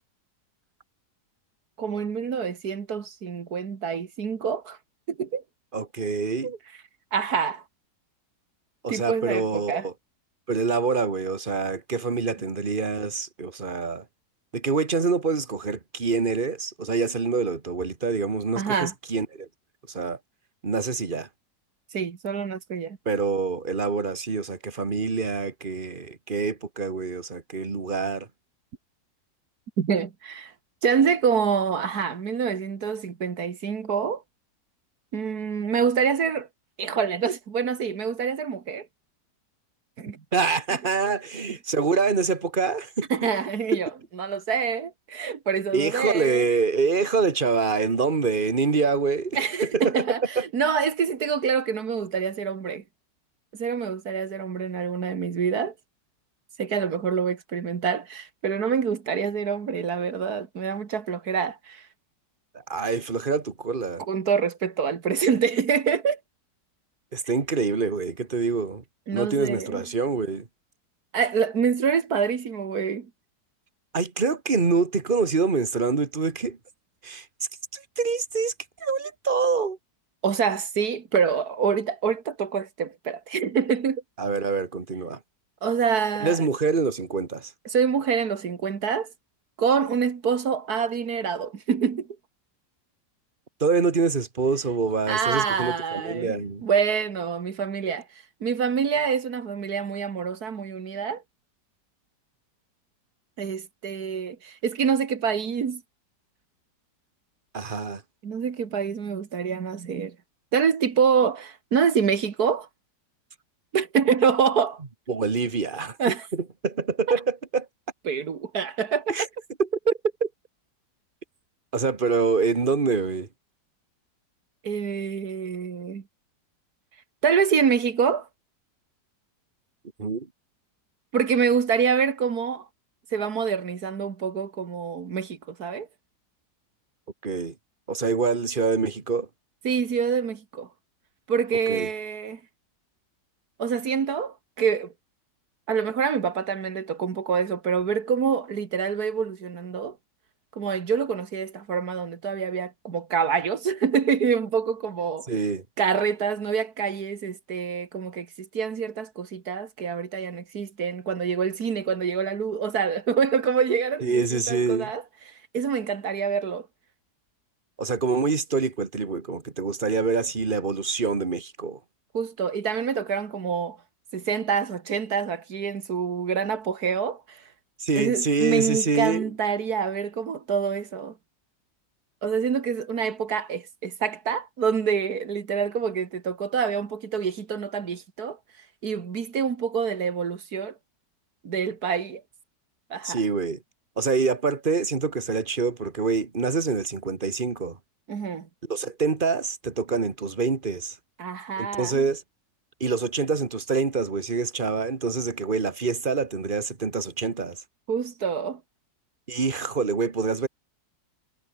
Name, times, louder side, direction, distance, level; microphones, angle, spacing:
voice 1, 1.8-4.8 5.1-5.4 6.4-6.6 7.1-7.6 8.9-9.9 18.6-18.9 21.9-23.0 29.8-30.5 30.8-34.2 35.1-36.5 36.8-38.9 40.0-40.2 43.1-43.9 44.2-46.6 49.4-52.8 53.6-55.7 56.6-61.8 64.1-66.2 69.1-69.8 71.1-73.1 80.2-84.0 85.6-86.4 87.7-89.1 89.6-92.1 95.1-98.0 98.4-101.2 103.4-105.8 108.2-110.2 110.5-112.7 113.7-114.8 116.0-116.2 118.1-119.1 124.6-126.0 127.2-128.3 131.1-132.7 133.1-135.9 139.6-140.7 141.3-142.4 143.6-144.9 145.7-150.0 150.6-155.3 155.8-165.0 165.5-166.7 172.1-173.8 174.1-177.4 178.0-181.1 182.2-188.4 188.8-190.7 191.4-192.2 192.9-193.2 198.1-198.5 201.2-202.1 207.9-208.6, right 6 dB, 60° right, 2.2 m, -26 dB
voice 2, 5.7-6.5 8.8-9.9 10.5-14.0 14.5-19.5 19.9-20.2 20.6-21.3 23.1-28.3 40.3-43.0 45.7-49.4 49.7-49.9 50.4-50.5 62.7-64.0 67.1-68.8 69.1-70.5 73.9-76.6 77.0-77.3 77.7-78.5 78.8-79.8 84.2-85.2 86.2-87.5 93.6-96.6 107.5-108.0 115.1-116.0 116.3-117.7 119.1-119.3 119.6-119.9 120.2-120.3 121.7-123.3 130.0-130.3 137.2-137.5 137.9-139.3 141.7-141.9 155.3-155.6 164.0-164.9 167.8-171.8 177.8-179.3 193.0-193.6 194.0-197.8 198.7-201.0 201.6-202.2 202.8-207.6 209.3-210.5, right 5 dB, 30° right, 2.0 m, -25 dB
omnidirectional pair, 1.9 m